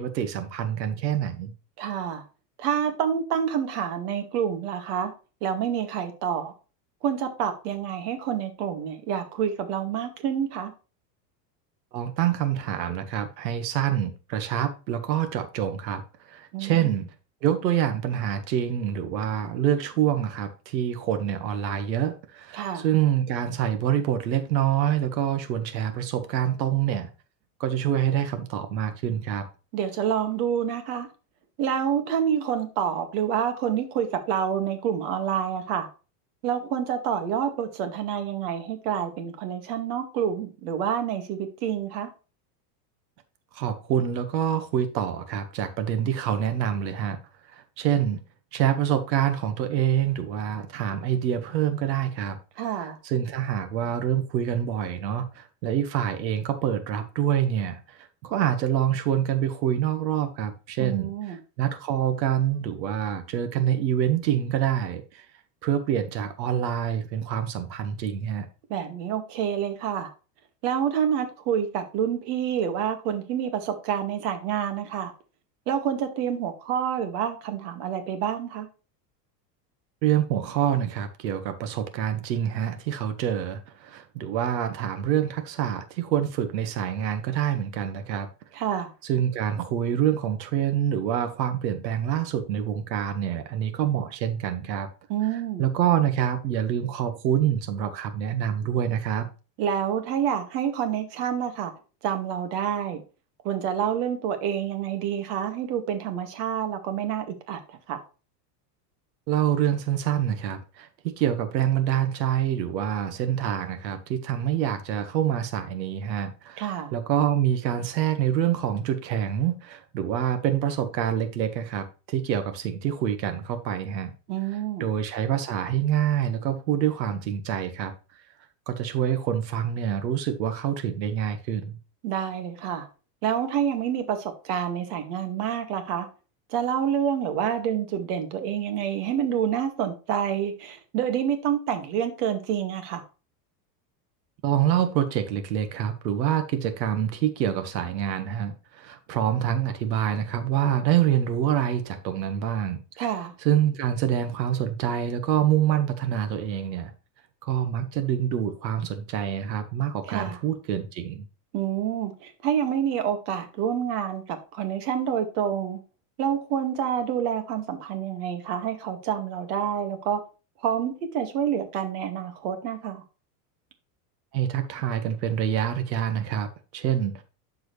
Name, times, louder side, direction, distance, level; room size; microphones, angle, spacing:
voice 1, 0.0-1.5 11.9-17.1 17.4-27.1 27.6-29.5 43.5-47.2 47.5-48.2 48.5-52.4 52.7-65.2 65.6-68.5 80.0-88.3 89.0-94.9 95.6-99.3 109.3-124.1 124.5-127.9 128.7-131.8 144.4-152.8 153.4-156.9 157.4-161.3 174.3-177.2, right 10 dB, 90° right, 1.6 m, -26 dB
voice 2, 1.8-2.2 2.6-5.1 5.4-6.5 7.0-10.7 16.5-17.0 22.5-22.9 29.7-31.1 31.6-35.9 36.4-42.1 52.6-53.0 60.8-61.4 68.7-70.1 70.6-75.1 75.7-78.7 88.5-88.9 95.1-95.6 99.6-101.7 102.0-103.0 103.4-108.0 116.6-116.9 124.3-124.9 132.0-132.9 133.2-136.1 136.5-143.0 153.0-153.3 160.0-160.4 161.5-165.8 166.2-170.2 170.6-173.0, right 9 dB, 65° right, 2.2 m, -28 dB
12.5 x 4.8 x 3.2 m
supercardioid pair, 135°, 50 cm